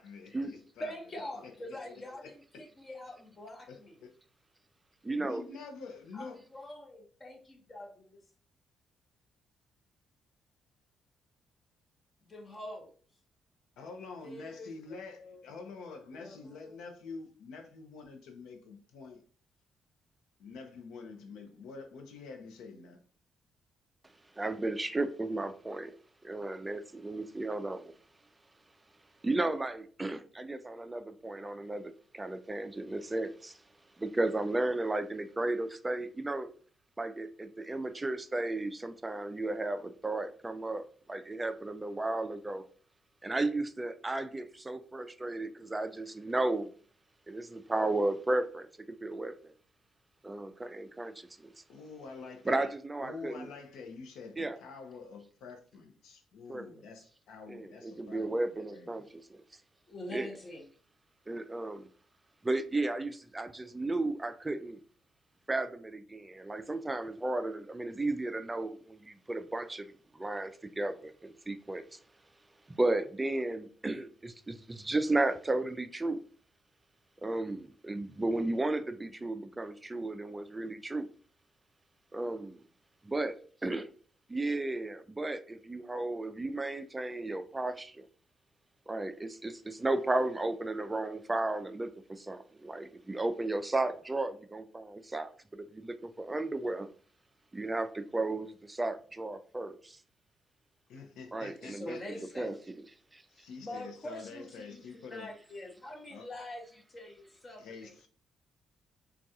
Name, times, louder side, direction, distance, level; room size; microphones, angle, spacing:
voice 1, 0.0-0.9 1.4-2.0 3.7-4.1 5.1-6.4 13.8-19.2 20.4-23.0 51.7-52.7 53.0-59.0 100.9-102.2 103.3-105.3 106.1-106.3 107.6-108.1, left 4 dB, 85° left, 0.6 m, -47 dB
voice 2, 0.8-3.9 6.1-8.0 12.3-12.9 14.2-15.4 16.1-16.7 59.9-60.7 101.6-102.6 103.6-108.1, left 1 dB, 30° left, 0.8 m, -45 dB
voice 3, 5.1-5.4 24.4-25.9 26.2-27.9 29.2-33.6 34.0-36.5 37.0-40.8 41.1-42.6 43.2-46.7 47.3-49.5 50.2-51.5 52.5-53.5 54.4-54.6 56.5-56.6 57.5-59.4 60.1-60.3 61.3-61.9 62.4-64.8 65.5-72.0 72.7-76.2 77.2-81.1 82.1-82.6 83.0-83.4 83.6-83.9 84.3-88.1 88.9-96.9 97.5-100.0 101.3-102.0 102.4-102.5 103.1-103.2, right 2 dB, 15° right, 0.3 m, -34 dB
3.5 x 2.3 x 2.7 m
cardioid pair, 90°, 0 cm